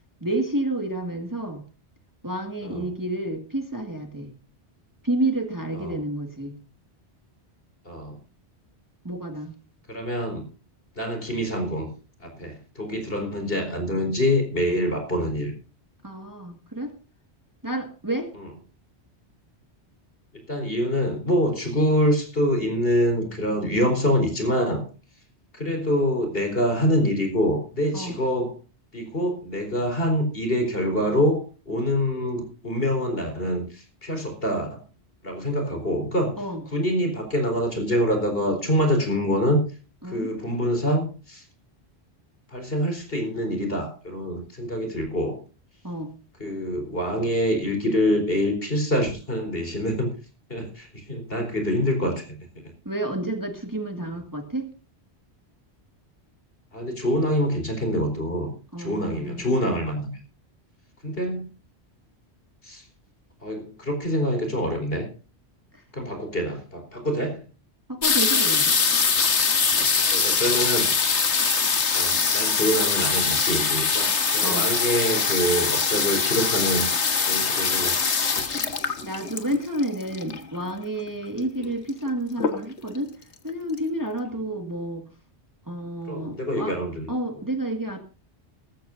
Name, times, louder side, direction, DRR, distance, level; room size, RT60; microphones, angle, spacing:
voice 1, 0.2-1.6 2.2-4.3 5.0-6.6 9.0-9.5 16.0-16.9 17.6-18.3 27.9-28.2 36.4-36.6 40.0-40.3 45.8-46.1 52.9-54.7 58.7-59.4 65.7-65.8 67.9-68.7 74.4-74.7 79.0-83.1 83.4-85.0 85.7-86.8 87.1-88.0, right 1 dB, 15° right, 4 dB, 2.0 m, -30 dB
voice 2, 7.8-8.2 9.9-10.5 11.0-11.9 12.2-15.5 20.5-24.8 25.5-28.5 28.9-34.8 35.2-36.3 36.7-39.6 40.0-41.4 42.5-45.4 46.4-50.1 50.5-52.7 56.7-58.5 58.8-60.1 61.0-61.5 62.6-62.8 63.4-65.1 65.9-67.4 69.8-70.9 71.9-76.9 77.2-78.0 86.1-87.1, equal, 55° left, 4 dB, 4.6 m, -25 dB
sound 1, 68.0-80.6 81.4-81.5 81.7-82.1 82.4-83.0 83.5-83.6 83.8-83.9, left 5 dB, 85° left, 1.8 m, -23 dB
19.0 x 14.5 x 2.6 m, 0.34 s
omnidirectional pair, 1.1 m